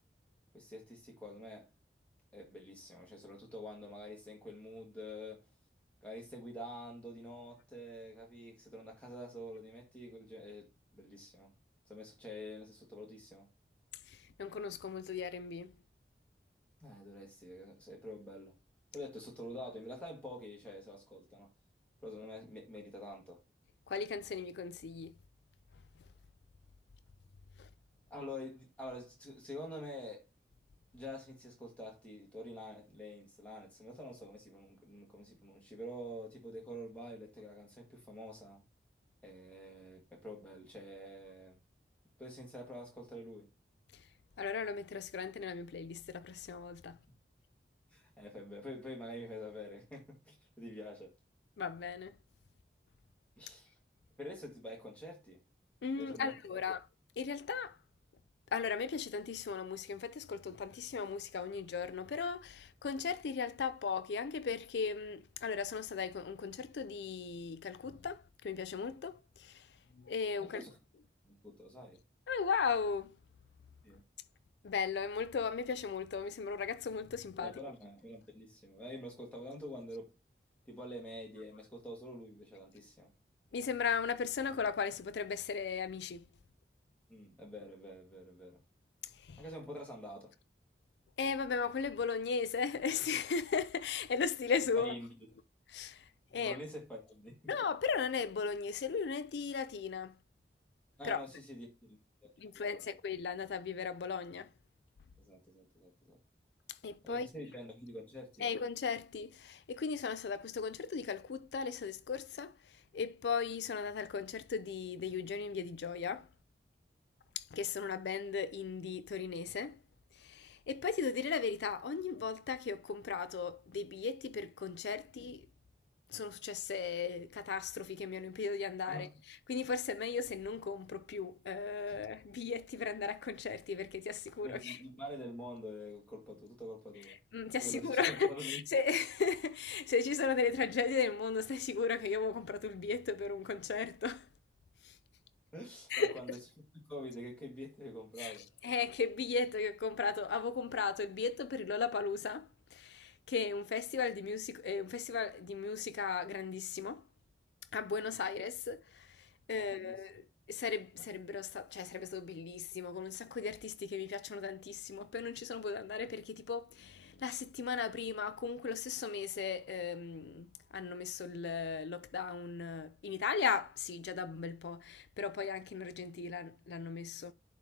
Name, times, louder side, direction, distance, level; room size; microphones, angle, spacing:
voice 1, 0.5-1.6 2.3-5.5 6.0-10.7 10.9-11.5 11.9-13.5 16.8-18.5 18.9-21.5 22.0-23.4 28.1-30.2 30.9-38.6 39.2-41.6 42.2-43.5 47.9-51.1 53.4-53.8 54.2-55.4 56.0-56.4 70.4-70.7 71.2-72.0 73.8-74.0 77.4-80.1 80.7-83.1 87.1-88.6 89.4-90.3 94.8-95.1 96.3-97.4 101.0-102.3 102.5-102.9 105.2-106.2 107.0-108.5 128.9-129.1 134.4-137.2 137.6-138.6 145.5-146.4 146.9-148.5 159.6-159.9, equal, 10° left, 1.8 m, -47 dB
voice 2, 14.1-15.7 23.9-25.1 27.6-27.7 43.9-44.0 44.4-47.0 51.6-52.1 55.8-56.9 57.2-57.8 58.5-69.7 69.9-70.6 72.3-73.2 74.6-77.5 83.5-86.2 89.1-89.4 91.2-94.9 95.7-96.6 97.5-100.1 101.0-101.2 102.4-104.5 106.7-107.3 108.4-116.3 117.4-119.8 120.1-125.5 126.1-134.8 137.1-144.3 144.8-145.0 145.9-146.2 148.2-148.4 148.6-157.0 157.7-170.5 170.7-177.3, left 5 dB, 80° left, 0.4 m, -36 dB
11.0 x 3.7 x 2.8 m
head